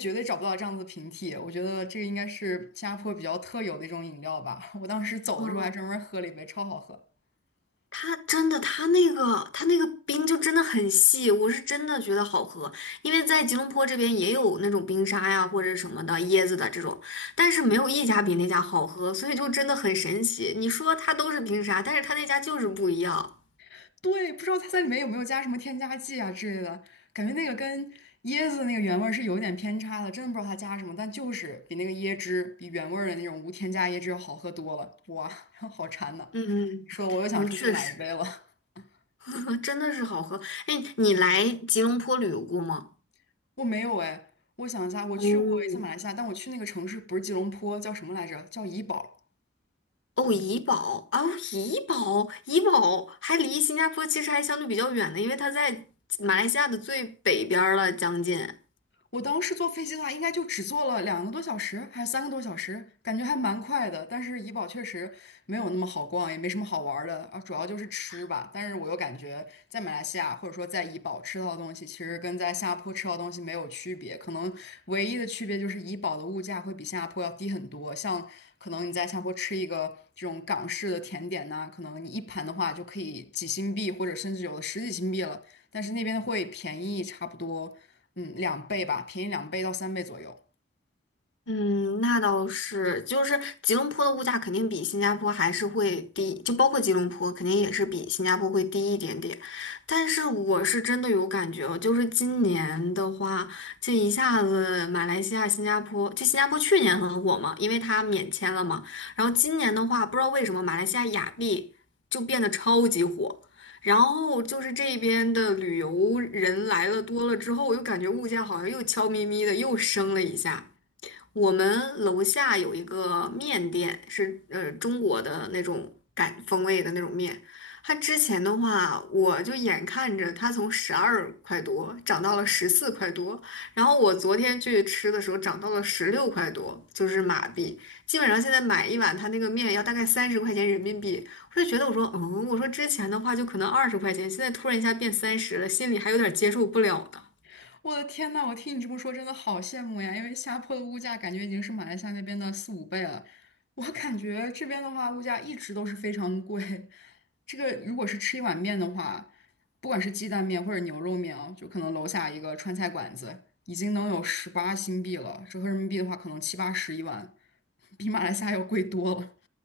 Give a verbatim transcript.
绝对找不到这样子平替。我觉得这个应该是新加坡比较特有的一种饮料吧。我当时走的时候还嗯，专门喝了一杯，超好喝。它真的，它那个它那个冰就真的很细，我是真的觉得好喝。因为在吉隆坡这边也有那种冰沙呀或者什么的椰子的这种，但是没有一家比那家好喝，所以就真的很神奇。你说它都是冰沙，但是它那家就是不一样。对，不知道它在里面有没有加什么添加剂啊之类的，感觉那个跟椰子的那个原味儿是有点偏差的，真的不知道它加什么，但就是比那个椰汁比原味儿的那种无添加椰汁要好喝多了。哇，好馋呐！嗯说我又想嗯，出去确实，买一杯了。真的是好喝。哎，你来吉隆坡旅游过吗？我没有哎，我想一下，我去过一次马哦来西亚，但我去那个城市不是吉隆坡，叫什么来着？叫怡保。哦，怡保哦，怡保，怡保还离新加坡其实还相对比较远的，因为它在马来西亚的最北边儿了，将近。我当时坐飞机的话，应该就只坐了两个多小时，还是三个多小时，感觉还蛮快的。但是怡保确实没有那么好逛，也没什么好玩儿的啊，主要就是吃吧。但是我又感觉在马来西亚或者说在怡保吃到的东西，其实跟在新加坡吃到的东西没有区别，可能唯一的区别就是怡保的物价会比新加坡要低很多。像可能你在新加坡吃一个这种港式的甜点呐、可能你一盘的话就可以几新币，或者甚至有的十几新币了。但是那边会便宜差不多。嗯，两倍吧，便宜两倍到三倍左右。嗯，那倒是，就是吉隆坡的物价肯定比新加坡还是会低，就包括吉隆坡肯定也是比新加坡会低一点点。但是我是真的有感觉哦，就是今年的话，这一下子马来西亚、新加坡，就新加坡去年很火嘛，因为它免签了嘛。然后今年的话，不知道为什么马来西亚亚币就变得超级火。然后就是这边的旅游人来了多了之后，我又感觉物价好像又悄咪咪的又升了一下。我们楼下有一个面店，是呃中国的那种感风味的那种面。它之前的话，我就眼看着它从十二块多涨到了十四块多，然后我昨天去吃的时候涨到了十六块多，就是马币。基本上现在买一碗它那个面要大概三十块钱人民币，我就觉得我说嗯，我说之前的话就可能二十块钱，现在突然一下变三十了，心里还有点接受不了呢。我的天呐，我听你这么说，真的好羡慕呀！因为新加坡的物价感觉已经是马来西亚那边的四五倍了。我感觉这边的话，物价一直都是非常贵。这个如果是吃一碗面的话，不管是鸡蛋面或者牛肉面啊，就可能楼下一个川菜馆子已经能有十八新币了，折合人民币的话，可能七八十一碗，比马来西亚要贵多了。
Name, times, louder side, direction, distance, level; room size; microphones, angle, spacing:
voice 1, 0.0-7.0 23.7-36.3 36.9-38.4 38.8-38.9 43.6-44.3 44.6-49.1 59.1-87.8 88.2-90.4 147.5-153.4 153.8-157.1 157.5-159.2 159.8-163.4 163.7-167.3 168.0-169.3, left 3 dB, 60° left, 1.4 m, -32 dB
voice 2, 7.9-23.3 36.3-36.8 37.3-37.9 39.2-42.9 45.2-45.9 50.2-55.8 56.2-58.5 91.5-111.7 112.1-120.7 121.0-125.9 126.2-147.2, left 4 dB, 80° left, 1.5 m, -26 dB
14.5 x 12.5 x 5.0 m
head